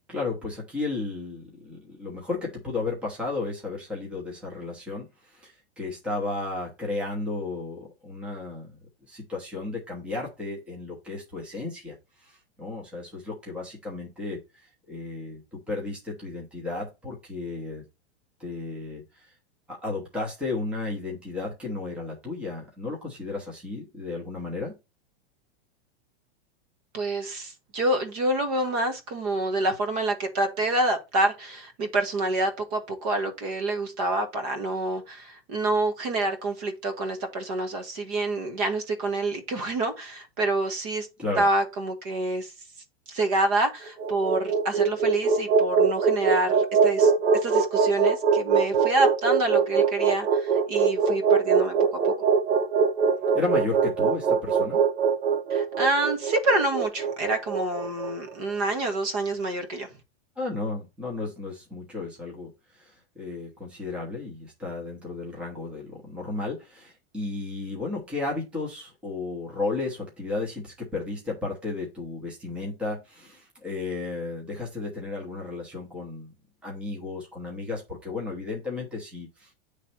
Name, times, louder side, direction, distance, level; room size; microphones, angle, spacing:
voice 1, 0.1-8.8 9.1-17.8 18.4-19.3 19.7-24.7 41.2-41.4 53.3-54.8 60.4-76.3 76.6-79.5, left 3 dB, 5° right, 0.9 m, -33 dB
voice 2, 26.9-41.1 41.4-42.5 43.1-47.1 47.4-52.0 55.5-59.9, right 2 dB, 35° right, 1.1 m, -27 dB
sound 1, 43.9-58.1, right 5 dB, 75° right, 1.4 m, -22 dB
9.1 x 3.3 x 4.2 m
supercardioid pair, 175°, 32 cm